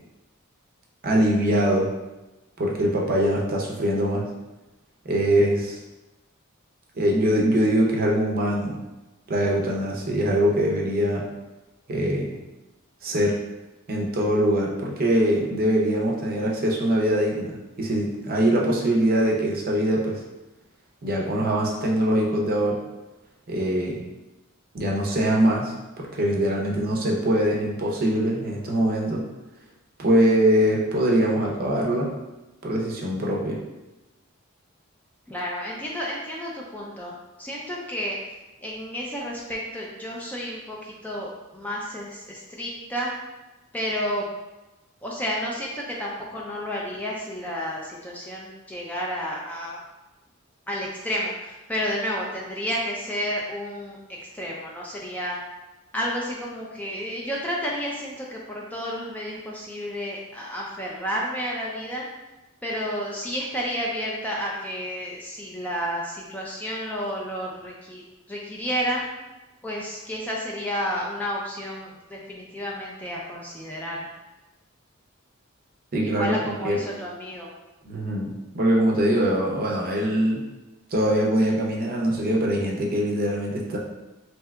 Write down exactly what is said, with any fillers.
aliviado porque el papá ya no está sufriendo más. Es, eh, yo, yo digo que es algo humano la eutanasia y es algo que debería eh, ser en todo lugar, porque deberíamos tener acceso a una vida digna. Y si hay la posibilidad de que esa vida, pues, ya con los avances tecnológicos de ahora, eh, ya no sea más, porque literalmente no se puede, es imposible en estos momentos, pues podríamos acabarlo por decisión propia. Claro, entiendo, entiendo tu punto. Siento que en ese respecto yo soy un poquito más es- estricta, pero, o sea, no siento que tampoco no lo haría si la situación llegara a- al extremo. Pero de nuevo, tendría que ser un extremo, no sería algo así como que yo trataría, siento que por todos los medios posibles, a- aferrarme a la vida, pero sí estaría abierta a que si la situación lo, lo requi- requiriera, pues que esa sería una opción definitivamente a considerar. Sí, Igual claro, a como hizo tu porque, amigo. ujú, porque como te digo, bueno, él todavía podía caminar, no sé qué, pero hay gente que literalmente está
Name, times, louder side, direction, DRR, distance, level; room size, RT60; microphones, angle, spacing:
voice 1, 1.0-1.9 2.6-4.3 5.0-5.8 7.0-8.8 9.3-11.3 11.9-12.3 13.0-13.4 13.9-20.2 21.0-22.8 23.5-24.0 24.7-29.2 30.0-32.1 32.6-33.6 75.9-76.4 76.6-76.8 77.8-80.4 80.9-83.8, right 1 dB, 45° right, -2 dB, 0.5 m, -23 dB
voice 2, 35.3-38.2 38.6-43.1 43.7-44.3 45.0-49.8 50.7-55.4 55.9-62.1 62.6-68.0 68.3-69.0 69.6-74.1 76.0-77.5, equal, 10° left, -3 dB, 0.3 m, -31 dB
2.8 x 2.2 x 3.4 m, 1.0 s
head